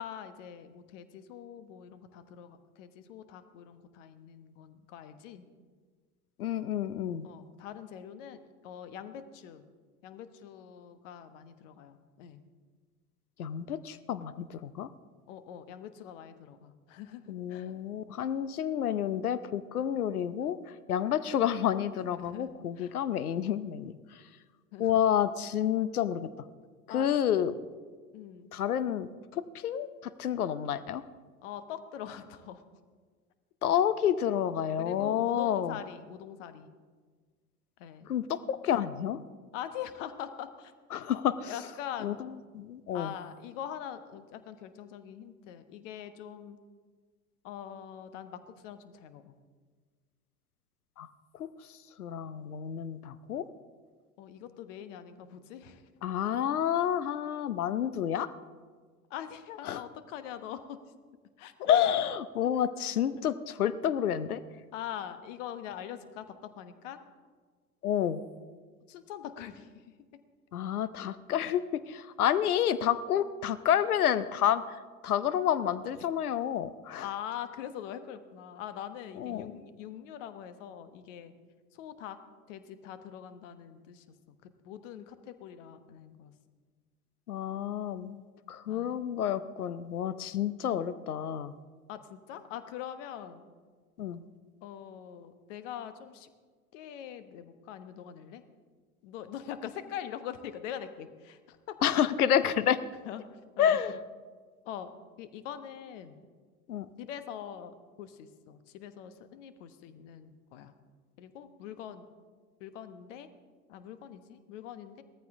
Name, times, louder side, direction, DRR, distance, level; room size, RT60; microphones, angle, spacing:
voice 1, 0.0-5.5 7.2-9.6 10.0-12.4 15.3-17.7 22.1-22.5 22.8-22.9 24.7-24.9 26.9-27.1 28.1-28.5 31.4-32.6 34.8-36.7 37.8-38.1 39.5-40.7 41.1-41.2 41.5-42.2 42.9-46.6 47.4-49.4 54.2-55.8 59.1-60.8 61.4-61.7 64.7-67.0 68.9-69.7 77.0-81.3 81.7-82.2 82.5-86.3 88.6-89.0 91.9-93.4 94.6-96.3 96.7-98.4 99.0-101.8 103.0-103.2 103.5-103.8 104.6-104.9 105.2-106.2 107.0-110.7 111.2-112.1 112.6-113.3 113.7-115.0, left 10 dB, 55° left, 11 dB, 1.2 m, -43 dB
voice 2, 6.4-7.3 13.4-14.9 17.3-20.6 20.9-23.9 24.8-26.3 26.9-27.5 28.5-31.0 33.6-35.8 38.1-39.2 40.9-41.5 42.0-42.1 42.5-43.1 51.0-51.1 51.4-51.5 52.0-53.5 56.0-58.3 59.7-59.8 61.7-64.4 67.8-68.2 70.5-74.7 75.0-77.1 79.2-79.5 87.3-88.2 88.5-91.5 94.0-94.2 101.8-102.8 103.6-103.9 106.7-106.9, left 9 dB, 75° left, 15 dB, 0.8 m, -29 dB
17.5 x 14.0 x 3.6 m, 1.5 s
figure-of-eight pair, 80°, 45 cm